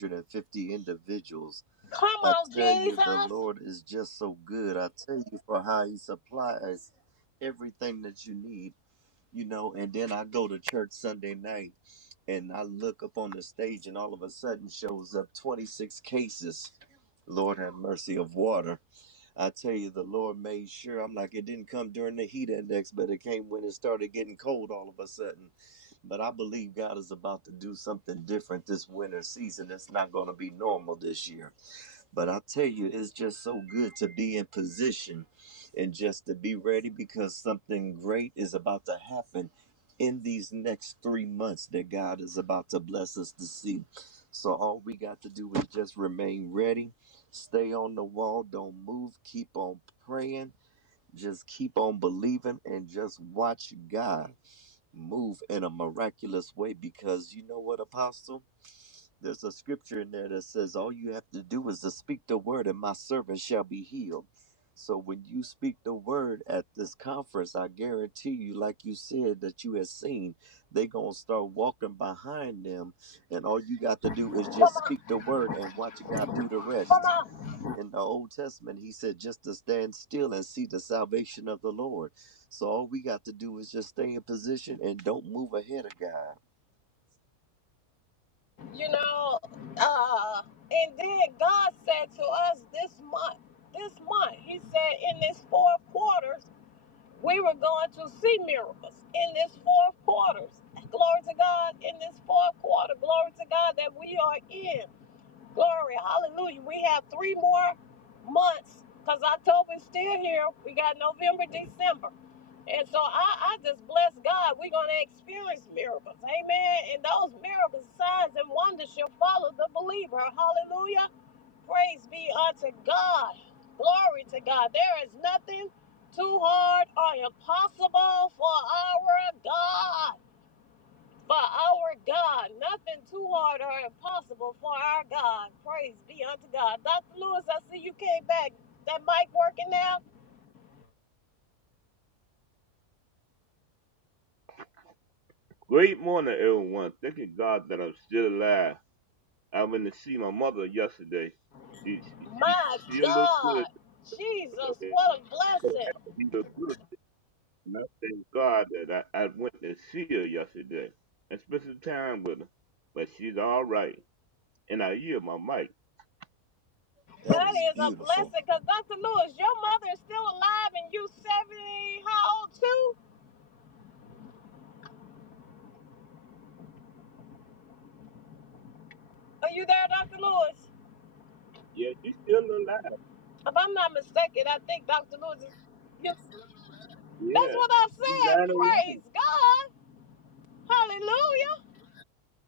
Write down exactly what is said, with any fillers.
hundred fifty individuals. Come I on, tell you, the Jesus. Lord is just so good. I tell you for how He supplies everything that you need, you know. And then I go to church Sunday night, and I look up on the stage, and all of a sudden shows up twenty-six cases, Lord have mercy, of water. I tell you, the Lord made sure. I'm like, it didn't come during the heat index, but it came when it started getting cold all of a sudden. But I believe God is about to do something different this winter season. It's not going to be normal this year. But I tell you, it's just so good to be in position and just to be ready, because something great is about to happen in these next three months that God is about to bless us to see. So all we got to do is just remain ready, stay on the wall, don't move, keep on praying, just keep on believing, and just watch God move in a miraculous way. Because you know what, Apostle? There's a scripture in there that says all you have to do is to speak the word and my servant shall be healed. So when you speak the word at this conference, I guarantee you, like you said, that you have seen, they're going to start walking behind them. And all you got to do is just speak the word and watch God do the rest. In the Old Testament, He said just to stand still and see the salvation of the Lord. So all we got to do is just stay in position and don't move ahead of God. You know, uh, and then God said to us this month, this month, He said in this fourth quarters, we were going to see miracles. In this fourth quarters, glory to God, in this fourth quarter, glory to God that we are in. Glory, hallelujah. We have three more months, because October's still here. We got November, December. And so I, I just bless God. We're going to experience miracles. Amen. And those miracles, signs, and wonders shall follow the believer. Hallelujah. Praise be unto God. Glory to God. There is nothing too hard or impossible for our God. For our God. Nothing too hard or impossible for our God. Praise be unto God. Doctor Lewis, I see you came back. That mic working now? Great morning, everyone. Thanking God that I'm still alive. I went to see my mother yesterday. She, she, My she, she a little good. God. Jesus, Okay. what a blessing. She look good. And I thank God that I, I went to see her yesterday and spent some time with her. But she's all right. And I hear my mic. That That is is a beautiful. blessing, because Doctor Lewis, your mother is still alive and you seventy, how old too? Are you there, Doctor Lewis? Yeah, she's still alive. If I'm not mistaken, I think Doctor Lewis is, you, that's Yeah. what I She's said. nine oh one. Praise God. Hallelujah.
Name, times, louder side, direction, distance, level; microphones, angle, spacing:
voice 1, 0.0-1.6 2.2-6.0 6.3-6.8 7.4-8.7 9.3-16.7 17.3-39.5 40.0-49.8 50.1-50.5 51.1-64.2 64.8-74.7 75.1-76.9 77.7-86.4 167.2-168.3, right 5 dB, 55° right, 2.4 m, -33 dB
voice 2, 1.9-3.3 74.0-74.9 75.5-75.6 76.0-77.8 88.6-90.4 90.7-93.4 93.7-96.4 97.1-104.9 105.4-107.8 108.2-108.8 109.0-121.1 121.7-123.4 123.8-125.7 126.1-130.2 131.3-138.5 138.9-140.0 151.7-153.7 154.1-155.9 167.3-172.9 174.1-176.9 177.2-177.4 178.0-179.0 179.4-180.5 181.5-181.6 183.4-185.5 186.0-189.7 190.5-191.6 192.0-192.1, left 6 dB, 85° left, 2.3 m, -27 dB
voice 3, 145.7-148.8 149.5-151.3 151.8-152.1 152.9-153.6 154.6-155.0 155.6-155.8 156.2-156.7 157.7-160.9 161.3-162.5 163.0-164.0 164.7-165.7 181.7-183.0 187.2-187.6 188.1-189.0, right 6 dB, 40° right, 1.2 m, -29 dB
omnidirectional pair, 1.6 m